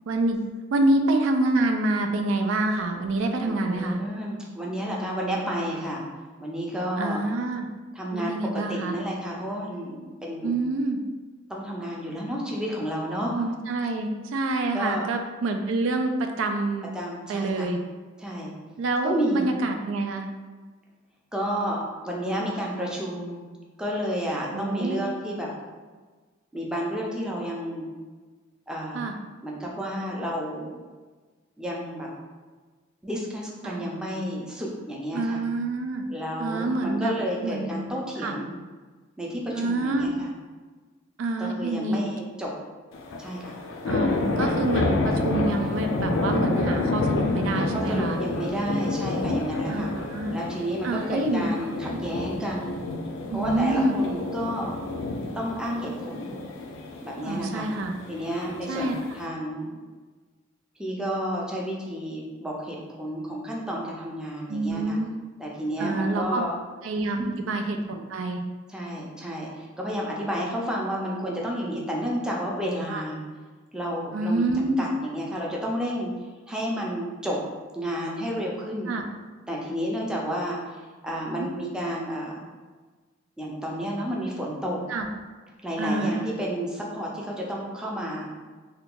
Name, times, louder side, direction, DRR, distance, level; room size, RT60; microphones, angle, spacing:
voice 1, 0.1-0.4 0.7-4.0 7.0-7.7 8.1-9.0 10.4-11.0 13.3-16.9 17.3-17.8 18.8-20.3 24.5-25.0 28.9-29.1 33.6-33.8 35.1-36.0 36.4-37.2 37.4-37.9 38.2-38.4 39.5-40.1 41.2-42.0 43.9-48.2 49.7-50.3 50.8-51.5 51.9-52.0 53.3-54.0 57.2-57.9 58.7-59.0 64.5-65.1 65.8-66.5 66.8-68.4 72.9-73.0 74.1-74.9 78.9-79.0 81.3-81.5 84.9-85.1 85.8-86.3, right 2 dB, 80° right, 5 dB, 0.4 m, -27 dB
voice 2, 3.4-6.0 6.4-7.2 7.9-10.5 11.5-13.3 14.7-15.1 16.9-17.7 18.2-18.6 19.0-19.5 21.3-23.4 23.8-25.5 26.5-27.8 28.7-29.1 29.4-30.8 31.6-32.1 33.0-35.4 36.1-38.5 39.2-40.3 41.4-42.5 43.2-43.5 47.5-49.9 50.3-52.8 53.3-54.7 55.3-56.4 57.0-57.7 58.1-59.7 60.8-65.0 65.4-66.5 67.2-67.3 68.7-73.2 73.7-76.1 76.5-77.4 77.7-78.9 79.5-82.5 83.4-84.8 85.6-88.3, equal, 5° right, -3 dB, 0.5 m, -31 dB
sound 1, 42.9-59.2, left 2 dB, 85° left, 0.4 m, -29 dB
2.8 x 2.3 x 3.7 m, 1.4 s
head